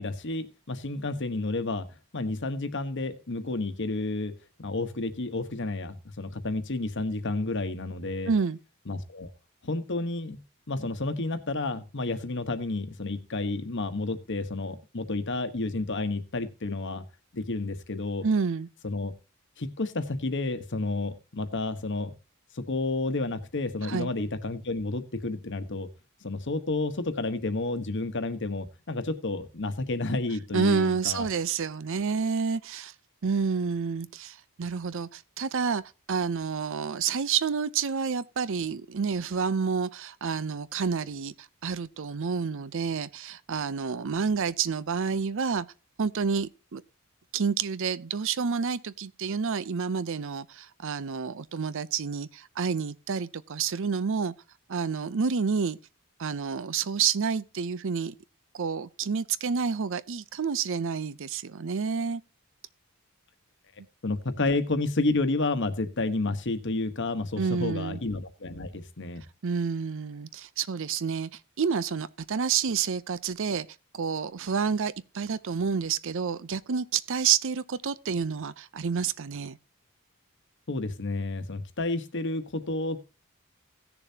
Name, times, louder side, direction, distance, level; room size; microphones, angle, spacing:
voice 1, 0.0-1.9 2.1-4.3 4.6-8.3 8.9-9.3 9.6-10.4 10.7-17.0 17.3-18.3 18.8-19.1 19.6-22.1 22.5-25.9 26.2-31.3 64.0-69.2 80.7-83.0, left 2 dB, 55° left, 1.2 m, -30 dB
voice 2, 8.3-8.6 18.2-18.7 23.9-24.1 30.5-32.9 33.2-35.8 36.1-41.3 41.6-45.7 46.0-46.8 47.3-54.3 54.7-55.8 56.2-58.1 58.5-62.2 67.4-68.0 69.4-71.3 71.6-73.7 74.0-79.6, right 6 dB, 60° right, 0.5 m, -29 dB
17.0 x 6.9 x 2.8 m
head